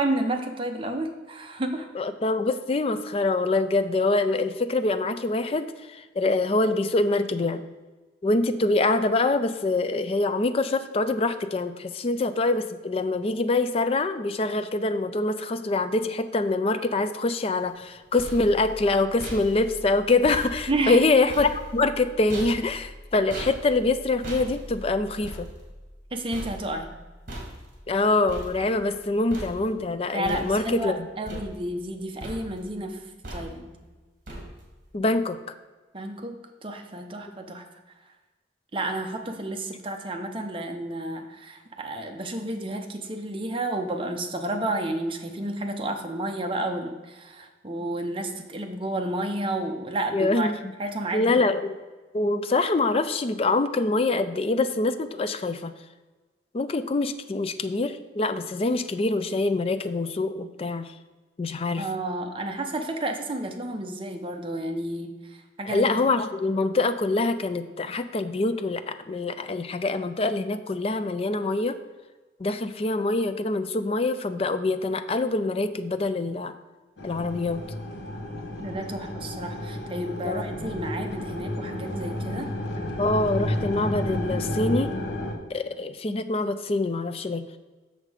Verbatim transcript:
من المركب طيب الأول؟ أ طب بُصّي مسخرة والله بجد، هو ال الفكرة بيبقى معاكِ واحد ر هو اللي بيسوق المركب يعني، وأنتِ بتبقي قاعدة بقى بس هي عميقة شوية فبتقعدي براحتك يعني ما بتحسيش إن أنتِ هتقعي، بس لمّا بييجي بقى يسرّع بيشغّل كده الموتور مثلًا خلاص تبقي عدّيتِ حتّة من الماركت عايزة تخشي على قسم الأكل أو قسم اللبس أو كده فييجي ياخد ماركت تاني فالحتّة اللي بيسرع فيها دي بتبقى مخيفة. تحسي إن أنتِ هتقعي. آه مرعبة بس ممتع، ممتع لأ لا، لأ، بس الماركت حلوة لم أوي دي دي دي في أي مدينة في تايلاند؟ بانكوك. بانكوك تحفة، تحفة، تحفة. لأ أنا هاحطه في الlist بتاعتي عامةً لإن آآ باشوف فيديوهات كتير ليها وبابقى مستغربة يعني مش خايفين الحاجة تُقع في المَيّة بقى وال والناس تتقلب جوّه المَيّة ولأ بيبقوا عايشين حياتهم لا، عادي لأ، جدًا. وبصراحة ما أعرفش بيبقى عمق المَيّة قد إيه، بس الناس ما بتبقاش خايفة، ممكن يكون مش كت مش كبير، لأ بس إزاي مش كبير وشايل مراكب وسوق وبتاع، مش عارفة. آه، أنا حاسة الفكرة أساسًا جات لهم إزاي برضه يعني حاجة إن لأ أنت هو عشان تروح المنطقة كلّها كانت حتى البيوت وال ال الحاجا المنطقة اللي هناك كلّها مليانة مَيّة، داخل فيها مَيّة كده منسوب مَيّة فبقوا بيتنقلوا بالمراكب بدل ال العربيات. ده ده تحفة الصراحة، طيب آه. رُحتِ معابد هناك وحاجات زي كده؟ آه، رُحت المعبد الصيني، آآ في هناك معبد صيني ما أعرفش ليه.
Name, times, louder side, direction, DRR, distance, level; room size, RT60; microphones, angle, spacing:
voice 1, 0.0-1.9 20.7-21.0 26.1-26.9 30.1-33.0 33.3-33.7 35.9-37.7 38.7-50.5 50.8-51.4 61.8-66.0 78.6-82.5, right 1 dB, 30° right, 4 dB, 0.8 m, -31 dB
voice 2, 2.0-7.6 8.2-25.5 27.9-31.1 31.3-31.4 34.9-35.4 50.1-50.5 51.1-51.8 52.1-55.7 56.5-60.9 61.4-61.9 65.7-71.7 72.4-76.5 77.0-77.6 80.2-80.4 83.0-84.9 85.5-87.6, left 2 dB, 30° left, 10 dB, 0.4 m, -25 dB
sound 1, 17.8-29.0 29.3-29.9 30.2-30.9 31.3-32.7 33.2-33.8 34.3-34.8, equal, 45° right, 2.0 m, -40 dB
sound 2, 77.0-85.3, left 1 dB, 70° left, 1.1 m, -31 dB
6.6 x 6.4 x 4.9 m, 1.3 s
head